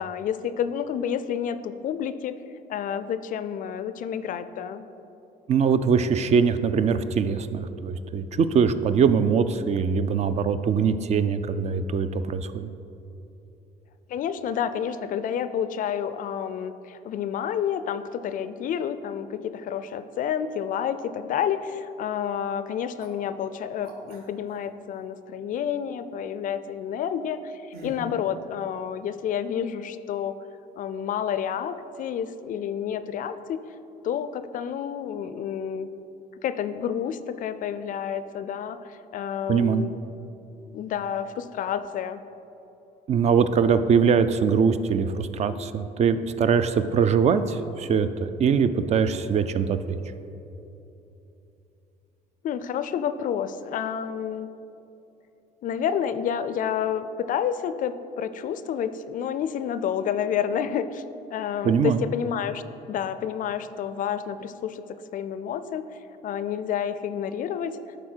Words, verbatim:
А если как ну, как бы, если нету публики, э, зачем, э, зачем играть, да? Ну, вот в ощущениях, например, в телесных. То есть ты чувствуешь подъем эмоций, либо, наоборот, угнетение, когда и то, и то происходит? Конечно, да, конечно, когда я получаю, ам, внимание, там кто-то реагирует, там какие-то хорошие оценки, лайки и так далее, а, конечно, у меня получа э, м, поднимается настроение, появляется энергия. И наоборот, а, если я вижу, что, а, мало реакции ес или нет реакций, то как-то, ну, м, какая-то грусть такая появляется, да, Понимаю. эм, да, фрустрация. Ну, а вот когда появляется грусть или фрустрация, ты стараешься проживать все это или пытаешься себя чем-то отвлечь? Хм, хороший вопрос. Ам, наверное, я я пытаюсь это прочувствовать, но не сильно долго, наверное. Ам, то есть я Понимаю. понимаю, чт да, понимаю, что важно прислушаться к своим эмоциям, а, нельзя их игнорировать.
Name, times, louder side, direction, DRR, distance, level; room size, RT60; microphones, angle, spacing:
voice 1, 0.0-2.4 2.7-4.8 14.1-30.4 30.8-33.6 34.0-35.9 36.4-40.0 40.7-42.2 52.4-54.5 55.6-62.6 62.9-65.9 66.2-67.8, left 8 dB, 50° left, 12 dB, 0.4 m, -29 dB
voice 2, 5.5-12.7 39.5-39.9 43.1-50.0 61.6-62.0, right 6 dB, 40° right, 11 dB, 0.4 m, -22 dB
sound 1, 23.0-23.1 23.8-24.7 27.7-28.1, right 2 dB, 70° right, 1.3 m, -42 dB
11.0 x 3.9 x 4.5 m, 2.9 s
cardioid pair, 110°, 17 cm